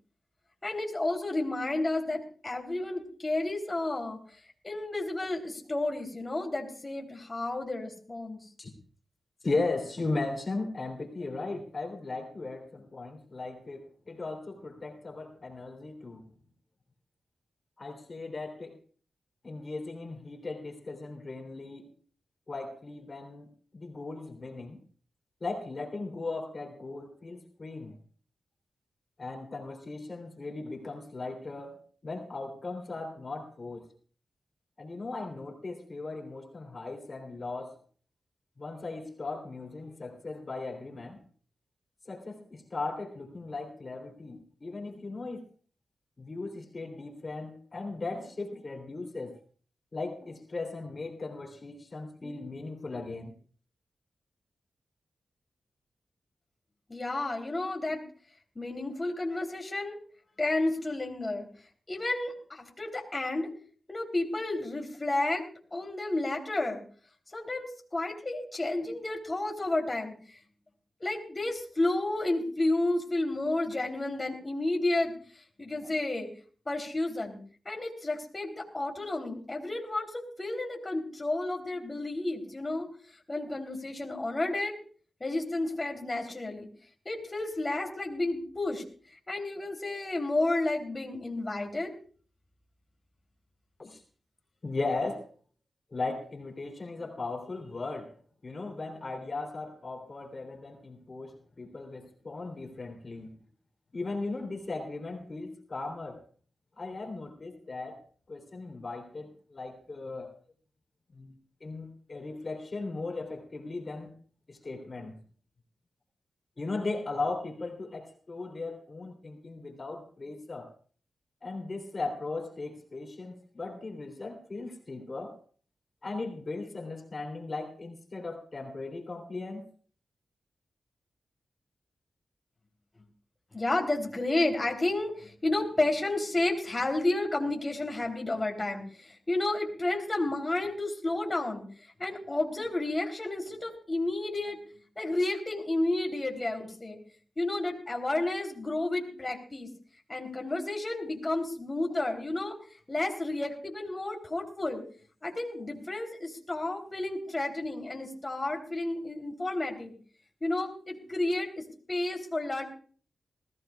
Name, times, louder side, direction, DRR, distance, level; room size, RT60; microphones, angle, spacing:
voice 1, 0.6-4.2 4.6-8.4 56.9-58.0 58.5-60.0 60.4-61.5 61.9-63.5 63.9-65.5 65.7-66.8 67.3-70.4 71.0-76.3 76.6-77.4 77.6-82.9 83.3-84.8 85.2-86.7 87.0-88.8 89.3-91.9 133.5-141.6 142.0-144.6 144.9-147.0 147.4-149.7 150.1-152.6 152.9-154.8 155.2-159.9 160.4-162.6, left 2 dB, 30° left, 2 dB, 3.2 m, -31 dB
voice 2, 9.4-16.3 17.8-18.8 19.4-21.9 22.5-23.5 23.7-24.8 25.4-28.0 29.2-33.9 34.8-37.8 38.6-41.2 42.1-45.5 46.2-49.4 49.9-53.3 93.8-94.0 94.6-95.3 95.9-98.1 98.4-103.4 103.9-106.2 106.8-108.0 108.3-110.3 111.1-111.3 111.6-114.1 114.5-115.2 116.6-120.7 121.4-125.4 126.0-129.7, left 3 dB, 45° left, 4 dB, 3.2 m, -37 dB
21.0 x 15.5 x 2.3 m, 0.42 s
cardioid pair, 55°, 0 cm